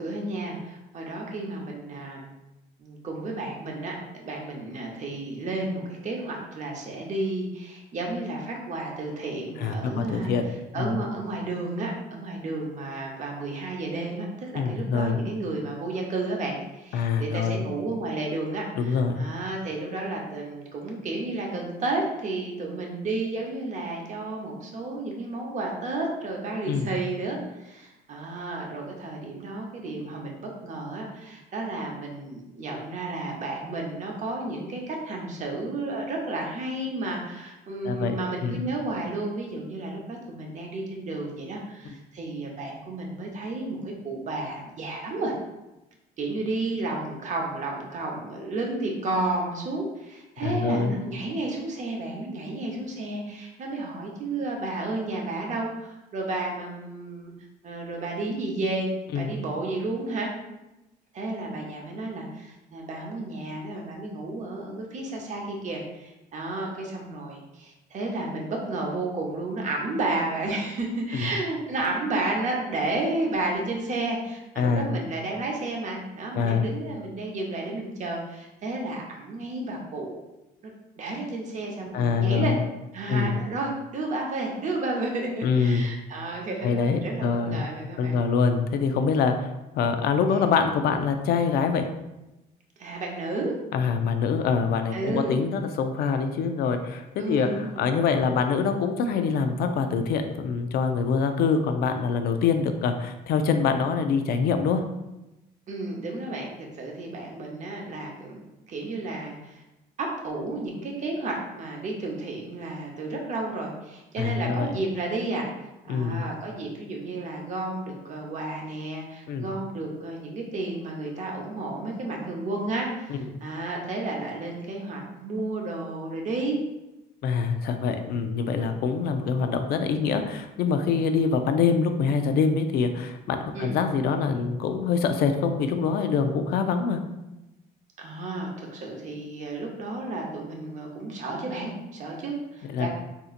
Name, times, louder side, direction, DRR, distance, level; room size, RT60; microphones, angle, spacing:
voice 1, 0.0-2.3 2.8-10.3 10.7-45.3 46.2-57.3 57.6-60.3 61.1-80.2 80.6-80.7 81.0-82.6 82.9-88.2 90.3-90.5 92.8-93.6 94.9-95.4 97.2-98.1 105.7-109.6 110.0-115.5 115.9-126.6 133.5-133.8 138.0-142.9, right 2 dB, 45° right, 0 dB, 0.8 m, -32 dB
voice 2, 9.6-10.4 10.7-11.0 14.5-15.2 16.9-17.6 18.8-19.2 26.6-26.9 37.8-38.2 38.4-38.6 41.8-41.9 50.4-50.9 59.1-59.3 71.1-71.3 74.6-74.9 76.3-76.7 81.9-82.6 83.1-83.4 85.4-85.8 86.6-87.7 88.0-89.5 89.7-91.9 93.7-104.8 114.2-114.7 115.9-116.2 119.3-119.5 123.1-123.2 127.2-137.0 142.6-142.9, left 5 dB, 65° left, 7 dB, 0.4 m, -25 dB
3.8 x 2.8 x 2.4 m, 0.97 s
cardioid pair, 110°, 17 cm